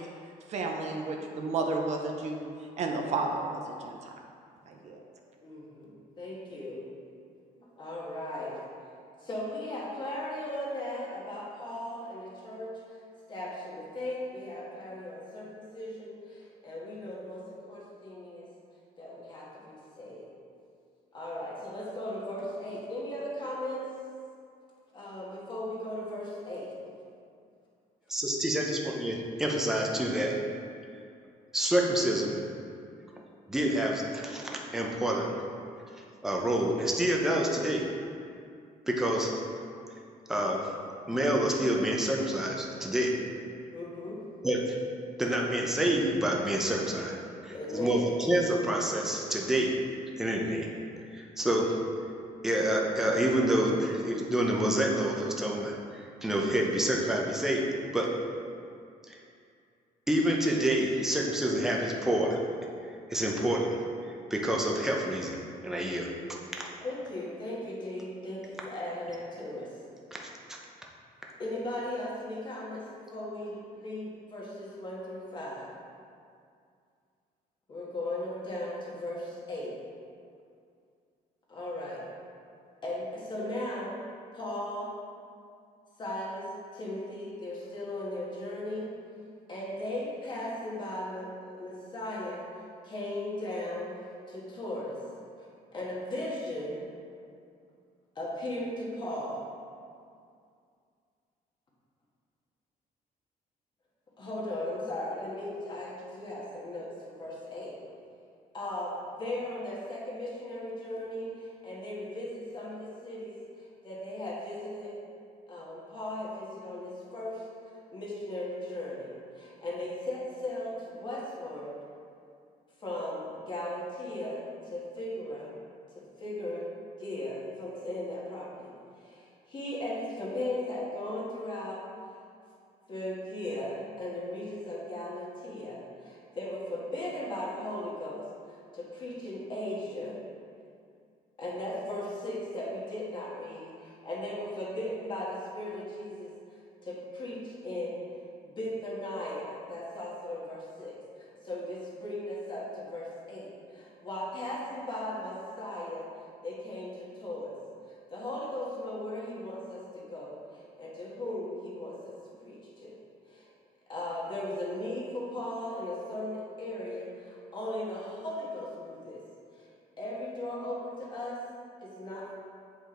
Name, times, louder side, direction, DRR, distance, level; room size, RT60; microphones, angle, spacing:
voice 1, 0.5-4.1 4.7-5.0, right 3 dB, 50° right, 1 dB, 0.7 m, -32 dB
voice 2, 5.4-6.8 7.5-8.6 9.2-12.7 13.3-18.5 19.0-20.3 21.1-23.8 24.9-26.7 43.7-44.2 47.5-48.1 66.8-69.7 71.4-75.7 77.7-79.7 81.5-82.0 82.8-83.9 84.3-84.9 86.0-86.5 86.7-88.9 89.5-92.4 92.8-93.9 94.3-95.0 95.4-95.5 95.7-96.8 98.1-99.4 104.2-107.7 108.5-114.9 115.5-117.4 117.9-121.8 122.8-125.5 125.9-126.7 127.0-128.7 129.0-131.8 132.9-140.2 141.4-148.0 148.4-156.1 156.4-157.6 157.9-163.0 163.3-163.5 163.9-169.2 169.5-169.7 170.0-171.4 171.8-172.3, left 1 dB, 30° left, -5 dB, 1.6 m, -37 dB
voice 3, 28.1-30.3 31.5-32.4 33.5-35.4 36.2-37.8 38.9-39.3 40.3-40.7 41.1-43.1 44.4-44.8 45.2-47.2 47.4-49.7 50.2-50.7 51.1-51.8 52.4-57.6 57.9-58.1 59.1-59.2 60.1-62.4 63.1-63.8 64.0-66.1 70.2-70.3, right 1 dB, 5° right, -2 dB, 0.7 m, -28 dB
8.4 x 5.2 x 3.8 m, 2.4 s
cardioid pair, 165°, 15 cm